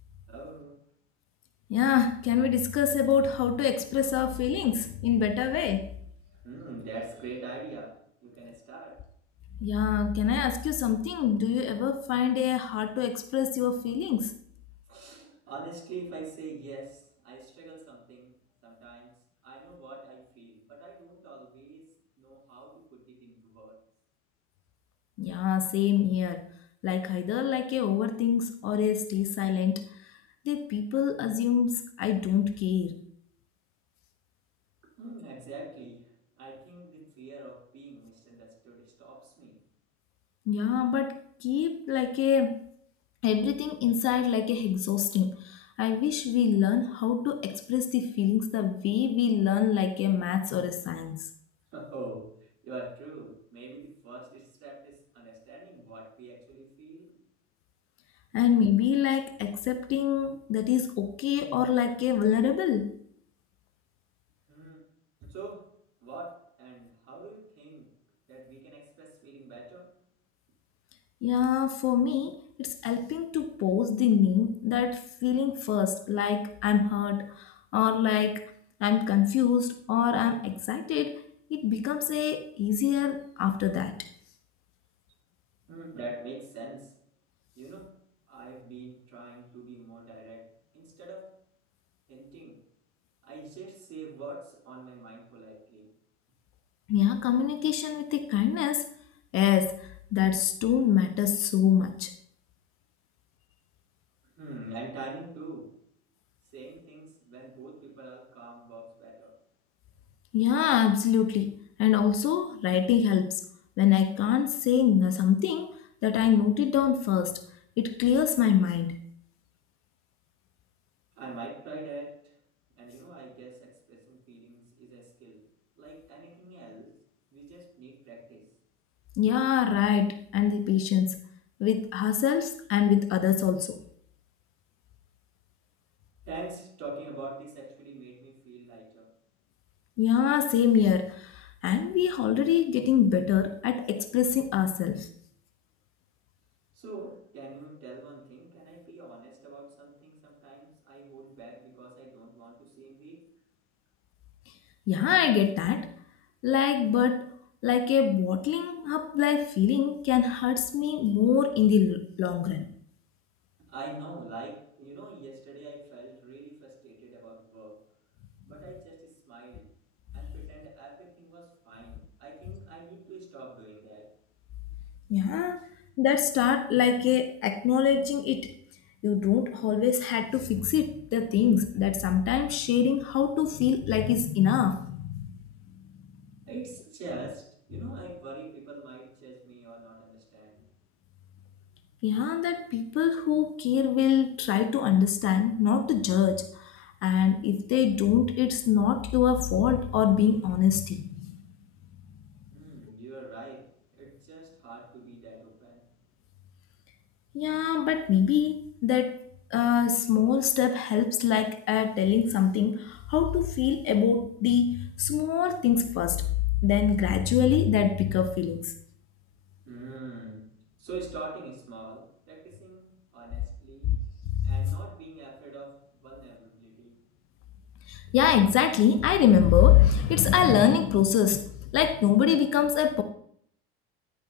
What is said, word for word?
Yeah, can we discuss about how to express our feelings in better way? Hmm, that's great idea. You can start. Yeah, can I ask you something? Do you ever find it hard to express your feelings? Honestly, if I say yes, I struggle something sometimes. I know what I feel, but I don't always know how to put it into words. Yeah, same here. Like either like a overthinks or a stay silent. The people assumes I don't care. Hmm, exactly. I think the fear of being misunderstood stops me. Yeah, but keep like a everything inside like a exhausting. I wish we learn how to express the feelings the way we learn like a maths or a science. Oh, you are true. Maybe the first step is understanding what we actually feel. And maybe like accepting that is okay or like a vulnerable. Hmm. So, what and how do you think that we can express feeling better? Yeah, for me, it's helping to pose the name that feeling first, like I'm hurt, or like I'm confused, or I'm excited. It becomes a easier after that. Hmm, that makes sense. You know, I've been trying to be more direct. Instead of hinting, I just say what's on my mind politely. Yeah, communication with the kindness. Yes, that tone matters so much. Hmm, and timing too. Saying things when both people are calm works better. Yeah, absolutely. And also, writing helps. When I can't say n- something that I note it down first, it clears my mind. I might try that. And you know, I guess expressing feelings is a skill. Like anything else, we just need practice. Yeah, right. And the patience with ourselves and with others also. Thanks, talking about this actually made me feel lighter. Yeah, same here. And we already getting better at expressing ourselves. So, can you tell one thing? Can I be honest about something sometimes I hold back because I don't want to seem weak? Yeah, I get that. Like, but like a bottling up like feeling can hurts me more in the l- long run. I know, like, you know, yesterday I felt really frustrated about work, but I just smiled and pretend everything was fine. I think I need to stop doing that. Yeah, that start like a acknowledging it. You don't always had to fix it. The things that sometimes sharing how to feel like is enough. It's just, you know, I worry people might judge me or not understand. Yeah, that people who care will try to understand, not to judge. And if they don't, it's not your fault or being honesty. Hmm, you are right. It's just hard to be that open. Yeah, but maybe that uh, small step helps, like uh, telling something how to feel about the small things first, then gradually that bigger feelings. Hmm. So starting small, practicing honestly, and not being afraid of vulnerability. Yeah, exactly. I remember it's a learning process. Like nobody becomes a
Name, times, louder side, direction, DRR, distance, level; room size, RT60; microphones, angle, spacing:
voice 1, 0.3-0.8 6.3-9.1 14.9-19.2 19.4-23.8 35.0-39.6 51.7-52.3 52.6-57.2 64.5-64.8 65.3-65.7 66.0-67.9 68.3-70.0 85.7-86.9 87.6-87.9 88.3-90.5 90.7-91.4 92.1-92.7 93.2-95.9 104.4-105.8 106.5-109.4 121.2-122.3 122.7-125.5 125.8-127.0 127.3-128.5 136.3-139.1 146.7-153.3 163.7-167.8 168.5-169.7 170.1-174.1 175.6-175.7 186.5-190.7 202.5-205.9 219.7-220.5 220.8-223.9 224.4-227.0, right 3 dB, 40° right, -1 dB, 3.5 m, -44 dB
voice 2, 1.7-5.9 9.6-14.3 25.2-26.5 26.8-29.8 30.5-33.0 40.5-42.6 43.2-51.2 58.3-62.9 71.2-78.4 78.8-81.1 81.5-84.1 96.9-98.9 99.3-99.7 100.1-102.1 110.3-111.5 111.8-113.4 113.8-115.7 116.0-117.4 117.8-119.0 129.2-131.2 131.6-133.8 140.0-145.1 154.9-155.9 156.4-157.3 157.6-162.7 175.1-175.6 176.0-178.5 179.0-185.3 192.0-201.4 207.3-209.2 209.5-216.3 216.6-218.7 223.8-224.0 224.3-224.6 227.9-233.0, left 9 dB, 40° left, 10 dB, 0.8 m, -25 dB
10.5 x 9.8 x 2.8 m, 0.65 s
figure-of-eight pair, 75°, 34 cm